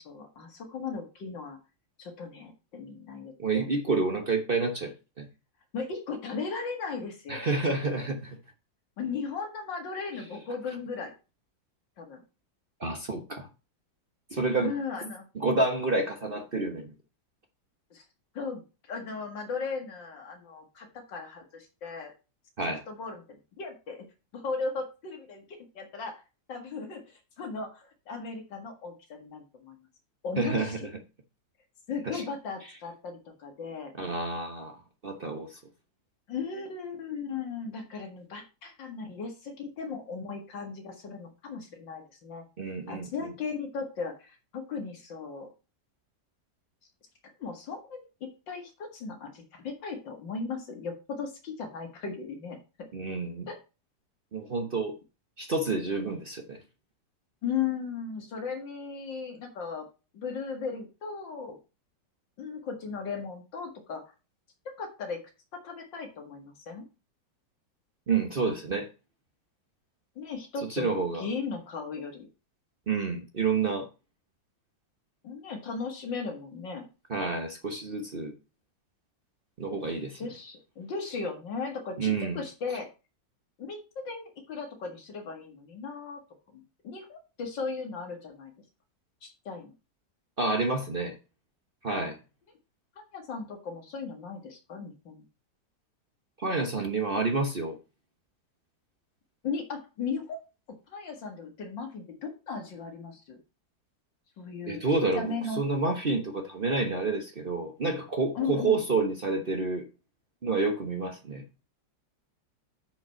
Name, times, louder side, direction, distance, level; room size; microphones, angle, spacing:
voice 1, 0.0-1.6 2.0-3.7 5.7-7.4 9.0-11.1 12.0-12.2 14.6-15.3 17.9-18.0 18.3-18.6 18.9-22.1 22.7-24.0 24.3-25.4 25.7-26.2 26.5-29.8 30.2-30.8 31.9-33.9 36.3-42.4 42.9-45.5 47.4-52.6 53.5-53.6 57.4-59.9 60.1-61.6 62.4-64.0 64.8-65.2 65.6-66.9 70.2-72.3 75.2-76.9 80.2-82.9 83.6-86.2 86.5-88.5 89.2-89.7 93.1-95.2 99.4-100.4 100.9-103.4 104.4-104.8 105.2-105.6 108.3-108.8, left 5 dB, 75° left, 2.4 m, -37 dB
voice 2, 3.4-5.3 7.3-8.4 12.8-13.5 14.3-14.7 15.3-16.9 22.6-22.8 30.4-30.8 32.1-32.2 34.0-35.6 42.6-43.1 52.9-53.5 54.3-54.9 55.4-56.6 68.1-68.9 70.7-71.3 72.9-73.9 77.1-78.3 79.6-80.2 82.0-82.4 90.4-91.1 91.8-92.2 96.4-97.8 104.7-109.8 110.4-111.4, right 3 dB, 35° right, 1.0 m, -29 dB
7.3 x 5.4 x 5.7 m
omnidirectional pair, 2.0 m